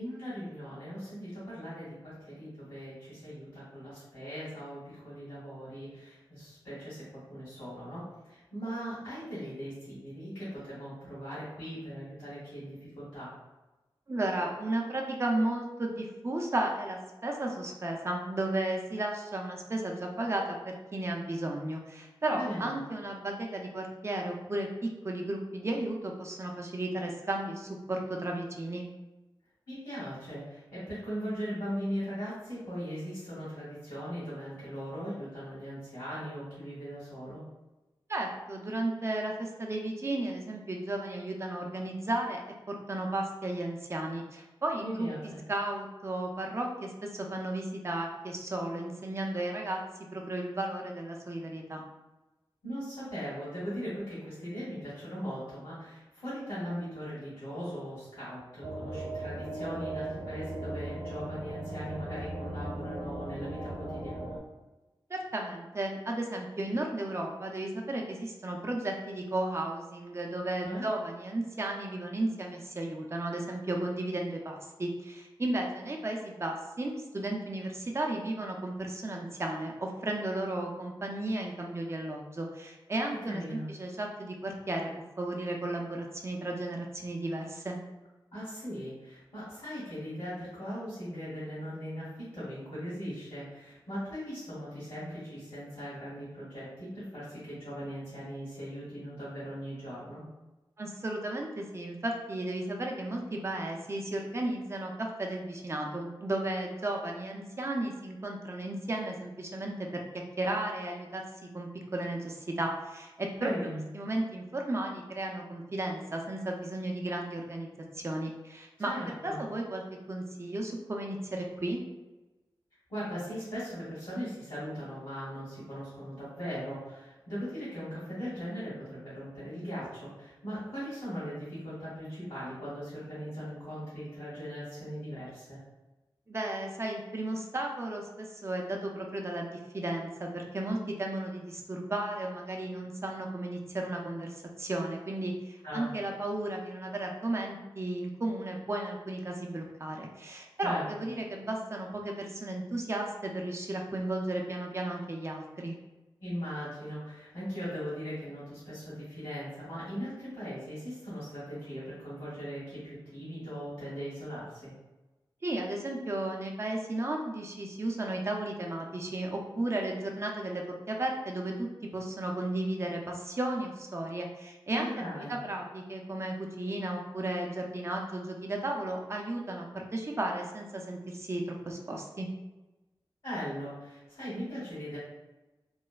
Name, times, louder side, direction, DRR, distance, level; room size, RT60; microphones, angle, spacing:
voice 1, 0.0-13.4 22.3-22.8 29.7-37.4 44.8-45.4 52.6-64.4 70.6-70.9 83.3-83.7 88.3-100.3 113.4-113.8 118.8-119.4 122.9-135.6 145.6-145.9 150.6-150.8 156.2-164.7 174.8-175.3 183.2-185.0, equal, 80° left, -14 dB, 1.3 m, -39 dB
voice 2, 14.1-28.9 38.1-45.1 45.5-49.8 50.1-51.8 65.1-84.9 85.2-87.8 100.8-110.0 110.4-113.5 113.9-117.7 117.9-118.9 119.2-119.8 120.1-121.8 136.3-155.7 165.4-174.9 175.3-182.3, right 1 dB, 30° right, 1 dB, 0.4 m, -34 dB
sound 1, 58.6-64.4, right 1 dB, 45° right, 0.8 m, -38 dB
3.0 x 2.1 x 2.3 m, 1.1 s
wide cardioid pair, 85°, 9 cm